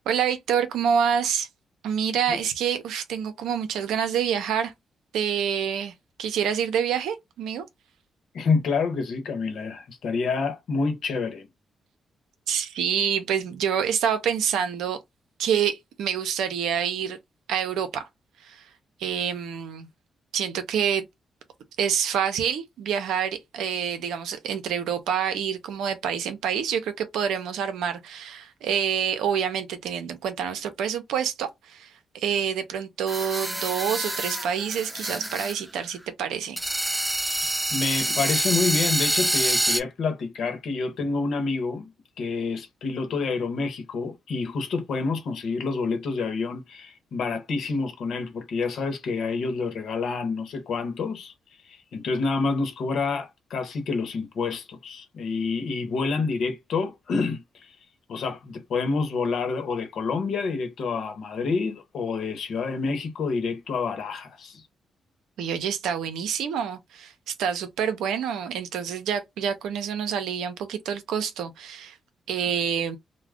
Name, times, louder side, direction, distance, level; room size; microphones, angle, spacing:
voice 1, 0.1-1.5 1.8-4.7 5.1-5.9 6.2-7.6 12.5-15.0 15.4-17.2 17.5-18.1 18.4-18.7 19.0-19.9 20.3-21.1 21.8-36.6 65.4-72.0 72.3-73.0, right 8 dB, 85° right, 0.6 m, -27 dB
voice 2, 8.3-11.5 37.7-41.9 42.2-51.3 51.6-57.8 58.1-64.6, left 4 dB, 75° left, 0.9 m, -28 dB
sound 1, 33.1-35.6 35.8-35.9 36.6-39.8, right 1 dB, 10° right, 0.6 m, -26 dB
2.4 x 2.2 x 3.4 m
supercardioid pair, 60°, 0 cm